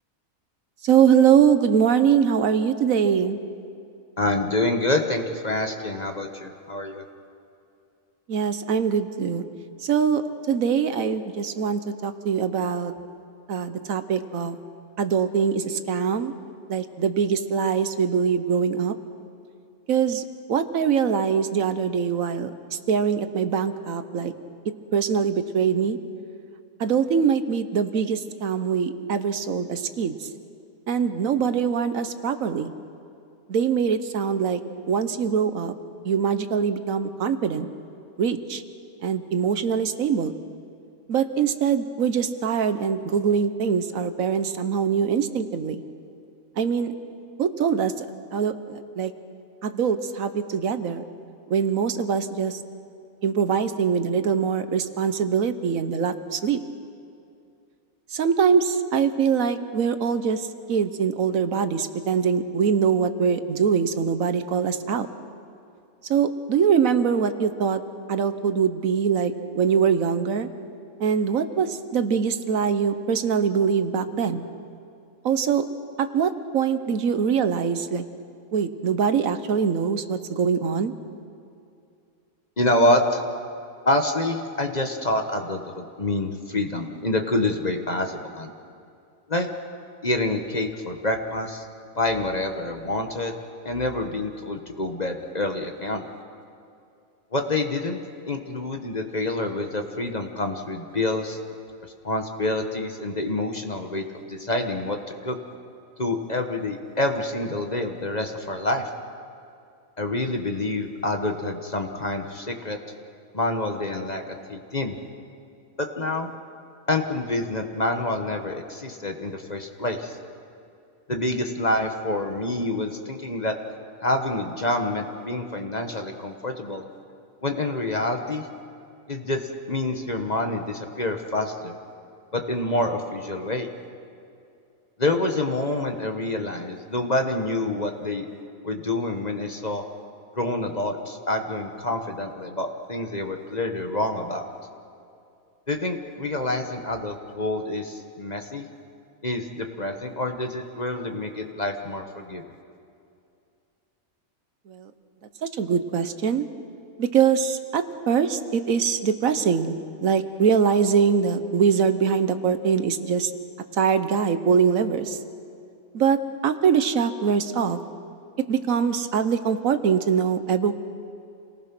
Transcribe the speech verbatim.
So, hello, good morning. How are you today? I'm doing good. Thank you for asking. How about you? How are you? Yes, I'm good too. So, today I just want to talk to you about uh, the topic of adulting is a scam, like the biggest lies we believe growing up. Because what I realized the other day while staring at my bank app, like it personally betrayed me, adulting might be the biggest scam we ever sold as kids. And nobody warned us properly. They made it sound like once you grow up, you magically become confident, rich, and emotionally stable. But instead, we're just tired and Googling things our parents somehow knew instinctively. I mean, who told us, adu- like, adults have it together when most of us just improvising with a little more responsibility and a lot of sleep? Sometimes I feel like we're all just kids in older bodies pretending we know what we're doing so nobody call us out. So, do you remember what you thought adulthood would be like when you were younger? And what was the biggest lie you personally believed back then? Also, at what point did you realize like wait, nobody actually knows what's going on? You know what? Honestly, I just thought adulthood mean freedom in the coolest way possible, man. Like eating a cake for breakfast, buying whatever I wanted, and never being told to go bed early again. What they didn't include in the trailer was that freedom comes with bills, responsibilities, and the emotional weight of deciding what to cook to every day, every single day of the rest of our life. I really believe adults had some kind of secret manual they unlocked at eighteen. But now, I'm convinced that manual never existed in the first place. The biggest lie for me was thinking that having a job meant being financially comfortable, when in reality, it just means your money disappears faster, but in more official way. There was a moment I realized nobody knew what they were doing when I saw grown adults arguing confidently about things they were clearly wrong about. Do you think realizing adulthood is messy, is depressing, or does it really make it life more forgiving? Well, that's such a good question. Because at first it is depressing, like realizing the wizard behind the curtain is just a tired guy pulling levers. But after the shock wears off, it becomes oddly comforting to know every,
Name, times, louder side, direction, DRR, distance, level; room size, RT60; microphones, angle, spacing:
voice 1, 0.8-3.4 8.3-9.4 9.8-10.2 10.5-12.9 13.5-14.6 15.0-16.3 16.7-18.9 19.9-20.2 20.5-22.5 22.9-24.3 24.9-26.0 26.8-30.2 30.9-32.7 33.5-34.6 34.9-35.7 36.0-37.7 38.2-38.6 39.0-40.3 41.1-45.8 46.6-46.9 47.4-48.1 48.3-49.1 49.6-51.0 51.5-52.6 53.2-56.6 58.1-60.4 60.7-65.1 66.1-67.8 68.1-70.5 71.0-74.5 75.2-75.6 76.0-78.0 78.5-80.9 154.7-154.9 155.4-156.5 157.0-163.3 163.8-165.2 165.9-166.2 166.4-167.8 168.5-170.7, right 7 dB, 70° right, 10 dB, 1.3 m, -23 dB
voice 2, 4.2-7.0 82.6-83.2 83.8-88.5 89.3-89.5 90.0-91.6 91.9-93.4 93.6-96.0 97.3-98.0 98.3-101.4 102.0-104.0 104.3-105.0 105.2-105.4 106.0-108.9 110.0-112.8 113.3-115.0 115.8-116.3 116.9-120.1 121.1-123.5 124.0-126.8 127.4-128.5 129.1-129.4 129.7-131.8 132.3-133.7 135.0-138.3 138.6-139.8 140.3-144.4 145.7-148.7 149.2-152.4, left 2 dB, 30° left, 4 dB, 1.2 m, -27 dB
28.0 x 19.0 x 6.0 m, 2.5 s
omnidirectional pair, 1.5 m